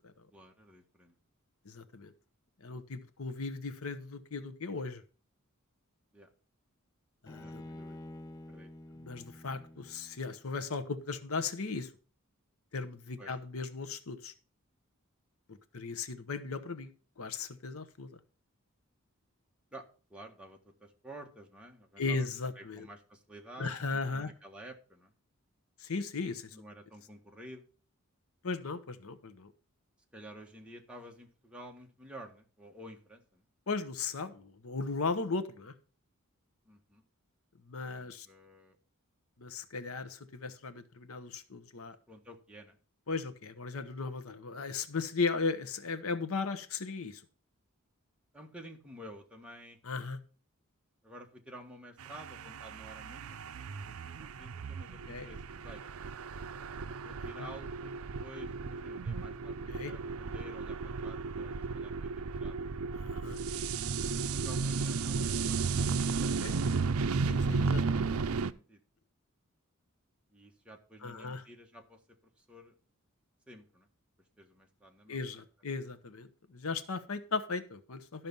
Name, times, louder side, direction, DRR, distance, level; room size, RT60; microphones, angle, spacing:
voice 1, 0.3-1.1 6.1-6.3 7.4-8.0 8.5-8.7 13.2-13.3 19.7-22.3 22.6-25.1 26.5-27.6 30.1-33.4 36.6-37.0 37.9-38.8 42.1-42.8 48.3-49.8 51.0-53.5 53.8-55.8 57.0-57.9 58.2-62.7 63.9-66.3 68.0-68.8 70.3-72.0 72.4-72.7 73.5-73.9 74.4-75.2 75.8-76.0, equal, 5° right, 0 dB, 1.5 m, -51 dB
voice 2, 1.6-2.1 2.6-5.0 7.2-7.6 9.0-11.9 12.7-14.3 15.5-16.9 17.2-18.2 22.0-22.9 23.6-24.3 25.8-26.6 28.4-29.5 33.7-35.7 37.7-38.3 39.4-42.0 43.1-47.2 49.8-50.2 55.1-55.3 57.4-57.5 59.7-59.9 62.9-63.4 66.4-66.5 67.3-68.1 71.0-71.4 75.1-78.3, left 4 dB, 80° left, 13 dB, 0.9 m, -37 dB
Bowed string instrument, 7.3-10.5, left 1 dB, 20° left, 0.6 m, -48 dB
sound 1, 52.0-68.5, right 4 dB, 80° right, 0.5 m, -34 dB
12.0 x 5.9 x 5.4 m, 0.38 s
head